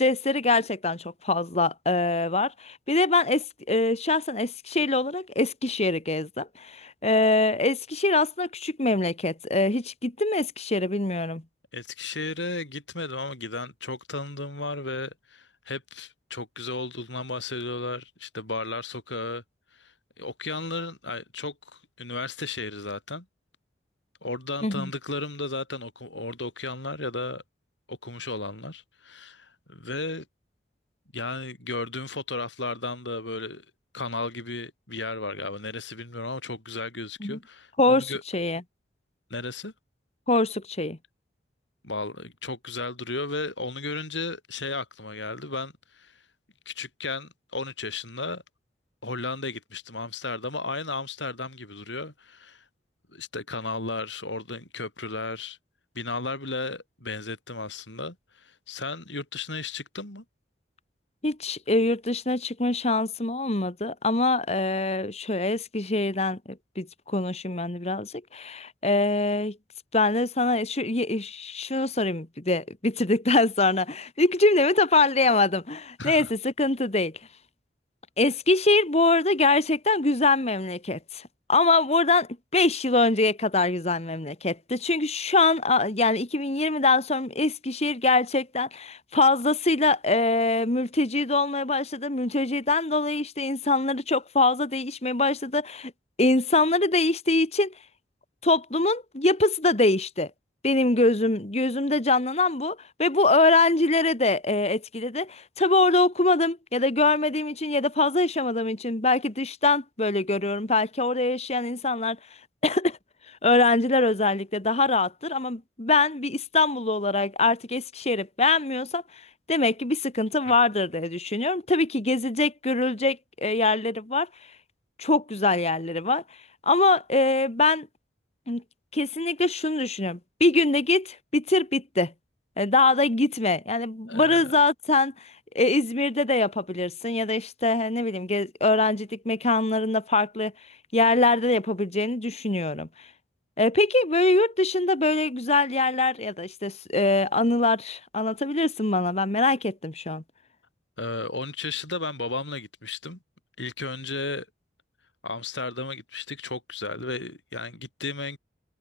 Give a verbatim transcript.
dersleri gerçekten çok fazla eee, var. Bir de ben es eee, şahsen Eskişehirli olarak Eskişehir'i gezdim. Eee, Eskişehir aslında küçük memleket. Eee, hiç gittin mi Eskişehir'e bilmiyorum. Eskişehir'e gitmedim ama giden çok tanıdığım var ve hep çok güzel olduğundan bahsediyorlar. İşte Barlar Sokağı. Okuyanların ay, çok üniversite şehri zaten. Hı Oradan hı. tanıdıklarım da zaten oku- orada okuyanlar ya da okumuş olanlar. Ve yani gördüğüm fotoğraflardan da böyle kanal gibi bir yer var galiba. Neresi bilmiyorum ama çok güzel Hı hı. gözüküyor. Onu gö Porsuk çayı. Neresi? Porsuk çayı. Vallahi çok güzel duruyor ve onu görünce şey aklıma geldi. Ben küçükken on üç yaşında Hollanda'ya gitmiştim, Amsterdam'a. Aynı Amsterdam gibi duruyor. İşte kanallar, orada köprüler, binalar bile benzettim aslında. Sen yurt dışına hiç çıktın mı? Hiç e, yurt dışına çıkma şansım olmadı ama e, şöyle Eskişehir'den e, bir konuşayım ben de birazcık. E, Ben de sana şu ye- şunu sorayım bir de bitirdikten sonra bir cümlemi toparlayamadım. Neyse sıkıntı değil. Eskişehir bu arada gerçekten güzel memleket. Ama buradan beş yıl önceye kadar güzel memleketti. Çünkü şu an a- yani iki bin yirmiden sonra Eskişehir gerçekten fazlasıyla e, mülteci de olmaya başladı. Mülteciden dolayı işte insanları çok fazla değişmeye başladı. İnsanları değiştiği için toplumun yapısı da değişti. Benim gözüm gözümde canlanan bu ve bu öğrencilere de e, etkiledi. Tabii orada okumadım ya da görmediğim için ya da fazla yaşamadığım için belki dıştan böyle görüyorum. Belki orada yaşayan insanlar öğrenciler özellikle daha rahattır ama ben bir İstanbullu olarak artık Eskişehir'i beğenmiyorsam demek ki bir sıkıntı vardır diye düşünüyorum. Tabii ki gezilecek, görülecek e, yerleri var. Çok güzel yerleri var. Ama e, ben kesinlikle şunu düşünüyorum. Bir günde git, bitir, bitti. E, Daha da gitme. Yani barı Ee, zaten e, İzmir'de de yapabilirsin ya da işte e, ne bileyim gez- öğrencilik mekanlarında farklı yerlerde de yapabileceğini düşünüyorum. E, peki böyle yurt dışında böyle güzel yerler ya da işte e, anılar anlatabilirsin bana. Ben merak ettim şu an. e, on üç yaşında ben babamla gitmiştim. İlk önce Amsterdam'a gitmiştik. Çok güzeldi ve yani gittiğim en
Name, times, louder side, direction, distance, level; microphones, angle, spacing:
voice 1, 0.0-11.4 24.6-24.9 37.2-37.4 37.8-38.6 40.3-41.0 61.2-69.6 69.9-77.1 78.2-81.2 81.5-95.9 96.2-97.7 98.4-100.3 100.6-112.2 112.6-113.0 113.4-119.0 119.5-124.3 125.0-126.2 126.6-127.9 128.5-128.6 128.9-132.1 132.6-135.1 135.5-140.5 140.9-142.9 143.6-150.2, left 3 dB, 35° left, 1.6 m, -23 dB
voice 2, 11.7-19.4 19.7-23.2 24.2-27.4 27.9-30.2 31.1-33.6 33.9-38.2 39.3-39.7 41.8-46.2 46.6-48.4 49.0-52.6 53.1-55.6 55.9-60.2 76.0-76.3 120.4-120.5 134.1-134.5 151.0-153.2 153.6-154.5 155.2-158.4, left 3 dB, 90° left, 6.6 m, -34 dB
head